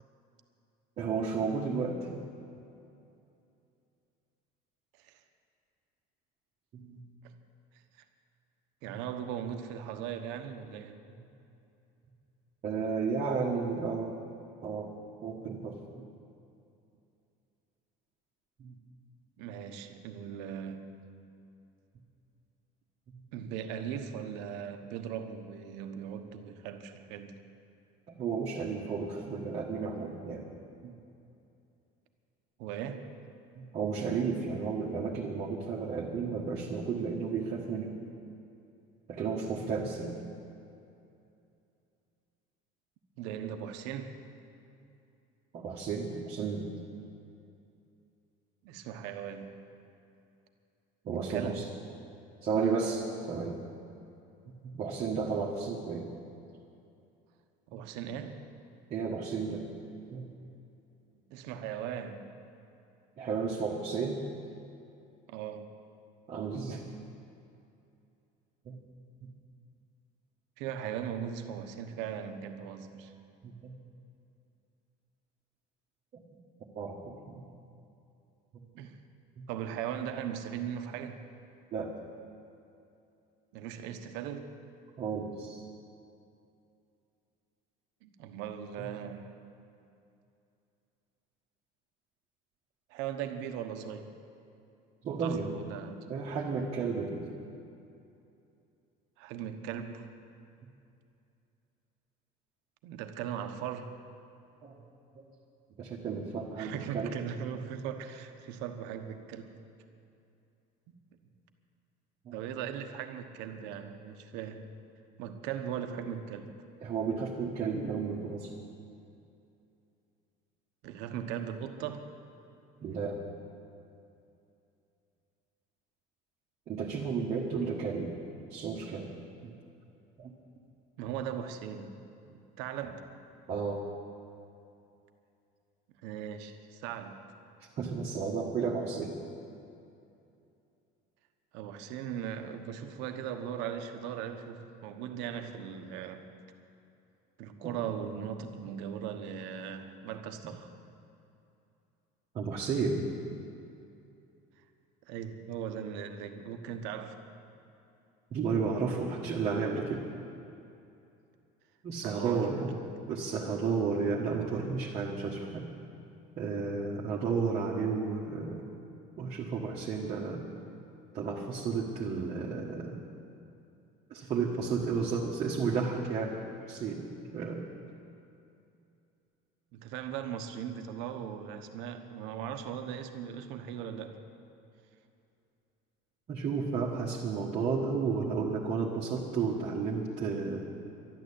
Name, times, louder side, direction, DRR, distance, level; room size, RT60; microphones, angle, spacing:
voice 1, 1.0-2.2 6.7-7.0 11.1-11.2 12.6-14.1 14.6-14.9 15.2-16.0 18.6-18.8 23.1-23.2 28.2-30.4 30.8-30.9 33.6-37.9 39.1-40.1 45.5-46.7 51.0-51.6 52.4-53.6 54.5-56.1 57.7-57.8 58.9-59.7 60.1-60.3 63.2-64.2 66.3-66.8 68.6-68.8 69.2-69.3 73.4-73.8 76.1-76.2 76.7-77.4 79.4-79.5 81.7-81.9 85.0-85.6 88.8-88.9 95.0-95.5 96.1-97.3 104.6-104.7 105.1-105.2 105.8-107.1 112.2-112.4 116.8-118.5 122.8-123.2 126.7-128.1 128.5-129.1 129.4-129.5 130.2-130.3 133.5-133.8 137.8-139.2 147.6-147.7 152.3-153.1 158.3-160.1 161.8-162.7 163.1-165.6 166.4-168.6 169.2-170.4 171.1-173.0 174.1-176.4 176.7-177.1 177.3-177.7 186.3-190.6, right 5 dB, 35° right, -4 dB, 1.5 m, -32 dB
voice 2, 8.8-11.0 19.4-20.9 23.3-27.4 32.6-33.1 43.2-44.2 48.6-49.6 51.3-51.6 57.7-58.4 61.3-62.3 65.3-65.7 70.6-73.1 78.7-79.0 79.5-81.2 83.5-84.5 88.0-89.4 92.9-94.1 95.2-96.0 99.2-100.1 102.8-104.0 106.6-109.5 112.3-114.7 115.2-116.5 120.8-122.1 131.0-132.0 132.3-133.1 136.0-137.2 141.5-146.3 147.4-150.7 155.0-157.2 162.0-162.7 179.7-184.2, right 8 dB, 75° right, 7 dB, 1.2 m, -39 dB
12.0 x 11.5 x 8.5 m, 2.6 s
cardioid pair, 165°, 19 cm